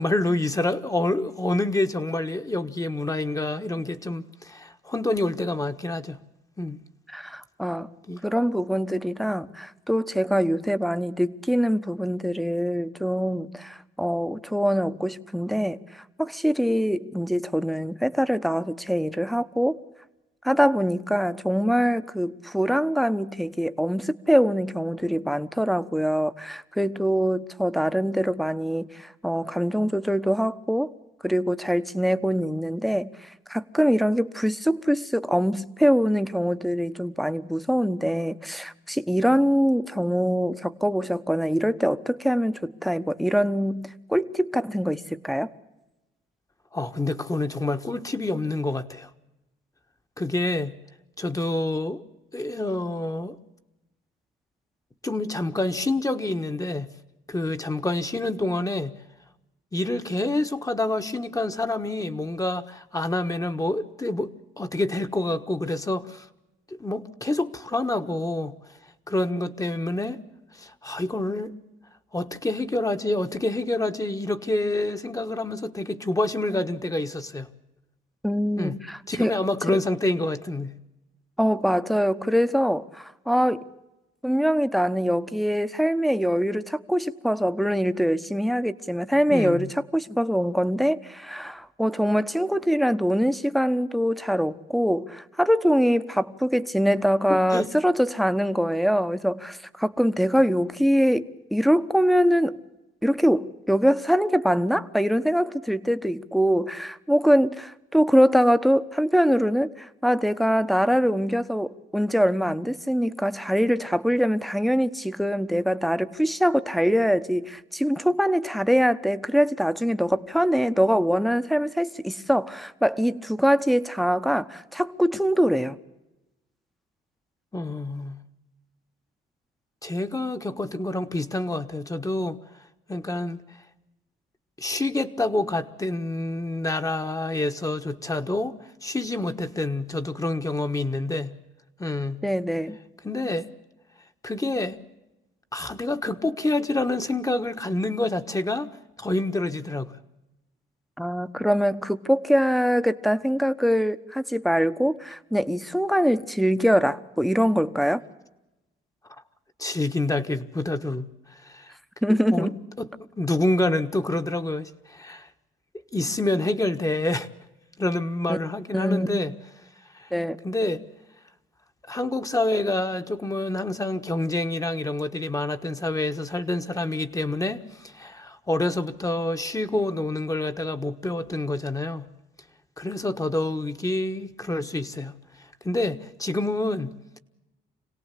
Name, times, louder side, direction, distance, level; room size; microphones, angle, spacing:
voice 1, 0.0-6.2 6.6-6.8 8.1-8.2 46.7-49.1 50.2-50.8 51.2-52.0 52.3-53.4 55.0-56.9 57.3-59.0 59.7-64.3 64.6-66.3 66.7-68.6 69.1-70.2 70.5-71.5 72.1-77.5 78.6-78.8 79.1-80.8 89.3-89.7 97.3-97.7 127.5-128.2 129.8-132.4 132.9-133.4 134.6-138.6 138.8-141.4 141.8-142.2 143.0-143.5 144.2-144.8 145.5-148.7 149.0-150.0 159.6-161.1 161.4-161.7 162.3-165.3 165.9-167.3 167.8-169.3 169.9-170.1 170.4-170.8 171.9-182.1 182.8-185.1 185.6-187.0, left 2 dB, 15° left, 1.3 m, -27 dB
voice 2, 7.1-7.9 8.2-19.8 20.4-30.9 31.2-45.5 78.2-79.4 81.4-83.6 84.2-102.6 103.0-125.8 142.2-142.8 151.0-158.0 162.0-162.5 168.3-168.4 168.7-169.2 170.1-170.4, equal, ahead, 1.1 m, -23 dB
26.5 x 17.5 x 8.4 m
cardioid pair, 90°, 20 cm